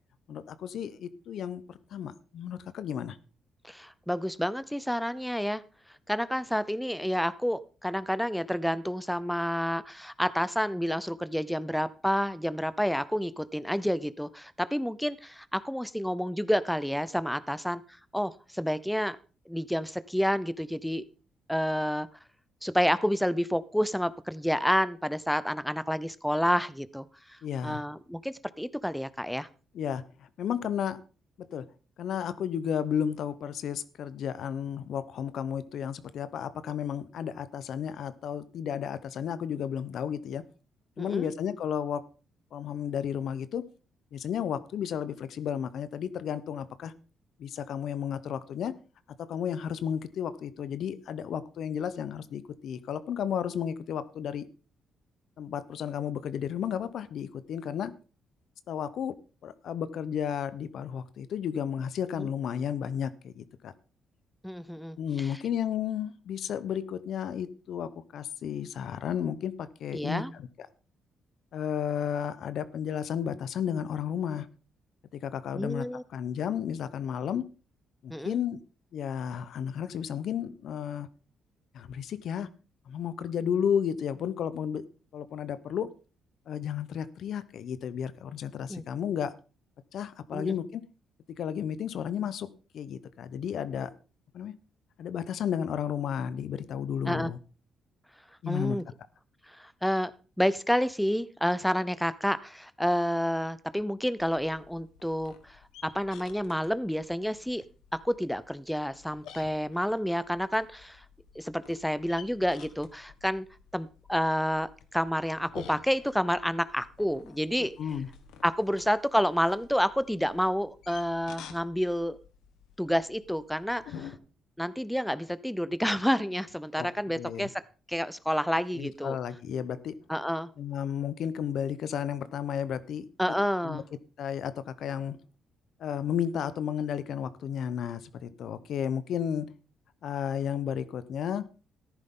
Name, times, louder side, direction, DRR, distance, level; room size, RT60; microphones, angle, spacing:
voice 1, 0.3-3.2 27.4-27.8 29.7-31.0 31.5-31.6 32.0-40.4 41.0-42.0 42.5-43.6 44.1-46.9 47.4-48.7 49.2-54.4 55.4-57.9 58.7-59.1 59.4-63.7 65.0-70.7 71.5-74.5 75.1-75.9 76.1-77.4 78.0-78.6 78.9-81.1 81.7-82.5 82.9-84.8 85.1-85.9 86.5-89.3 89.9-90.8 91.4-92.5 92.7-93.9 94.3-94.5 95.0-97.4 98.4-98.8 117.6-118.1 126.8-126.9 127.1-127.5 128.7-129.9 130.6-133.1 133.6-133.8 134.2-135.2 135.8-139.5 140.0-141.4, left 8 dB, 70° left, 15 dB, 0.8 m, -33 dB
voice 2, 3.6-5.6 6.1-17.8 18.1-19.2 19.5-21.0 21.5-22.1 22.6-29.5 41.0-41.3 62.2-62.3 64.4-65.4 69.9-70.3 75.5-76.0 78.1-78.3 88.7-88.8 90.3-90.6 97.1-97.3 98.5-98.8 99.5-100.1 100.4-107.6 107.9-111.0 111.4-113.4 113.7-117.7 118.4-122.2 122.8-124.1 124.6-127.6 127.9-129.2 130.1-130.5 133.2-133.8, equal, ahead, 16 dB, 0.6 m, -29 dB
sound 1, 104.2-124.2, left 8 dB, 90° left, 1.4 m, -51 dB
13.5 x 10.5 x 3.8 m, 0.35 s
cardioid pair, 90°, 0 cm